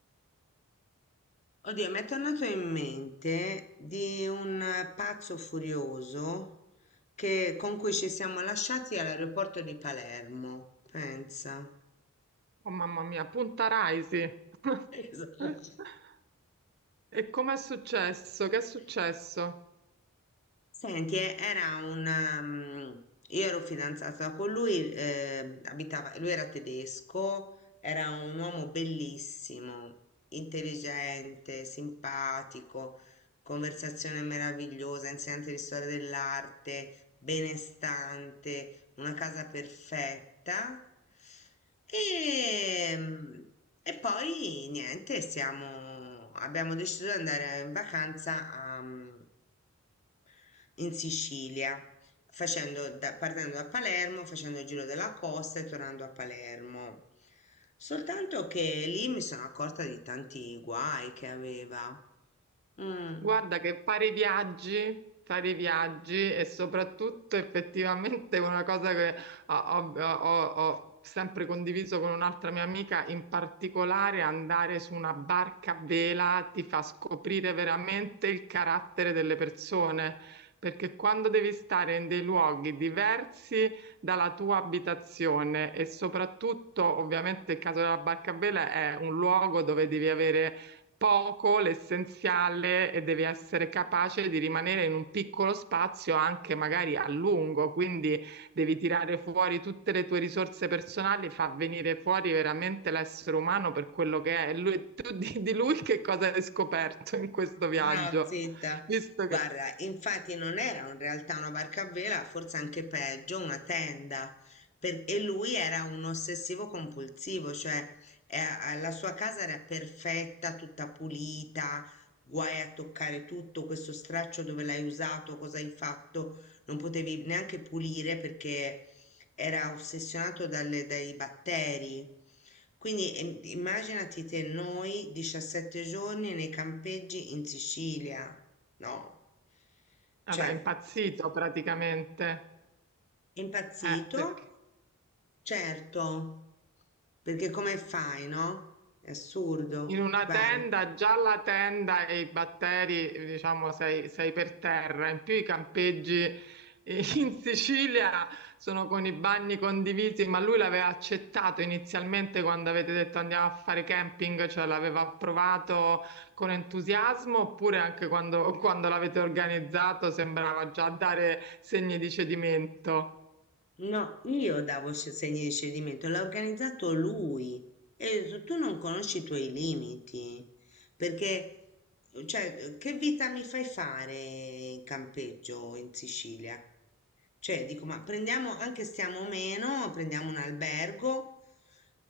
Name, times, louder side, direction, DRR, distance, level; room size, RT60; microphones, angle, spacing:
voice 1, 1.6-6.5 7.2-10.7 10.9-11.7 14.9-15.7 20.8-23.0 23.3-27.5 27.8-29.9 30.3-33.1 33.5-36.9 37.2-38.7 39.0-40.8 41.2-41.5 41.9-43.5 43.9-49.2 50.4-51.8 52.3-57.0 57.8-62.0 62.8-63.3 107.8-108.9 109.3-122.0 122.3-129.1 129.4-132.1 132.4-138.4 138.8-139.1 140.3-140.6 143.4-144.4 145.5-146.3 147.3-148.6 149.0-150.0 150.3-150.6 173.8-177.6 178.0-180.4 180.7-181.5 182.1-186.6 187.4-191.3, left 3 dB, 30° left, 10 dB, 0.7 m, -35 dB
voice 2, 12.7-14.3 14.6-14.8 15.4-15.9 17.1-19.5 63.2-65.0 65.3-70.8 71.0-108.3 108.9-109.4 140.3-142.4 143.8-144.2 149.9-173.1, right 5 dB, 45° right, 14 dB, 0.5 m, -30 dB
15.0 x 7.5 x 4.9 m, 0.94 s
head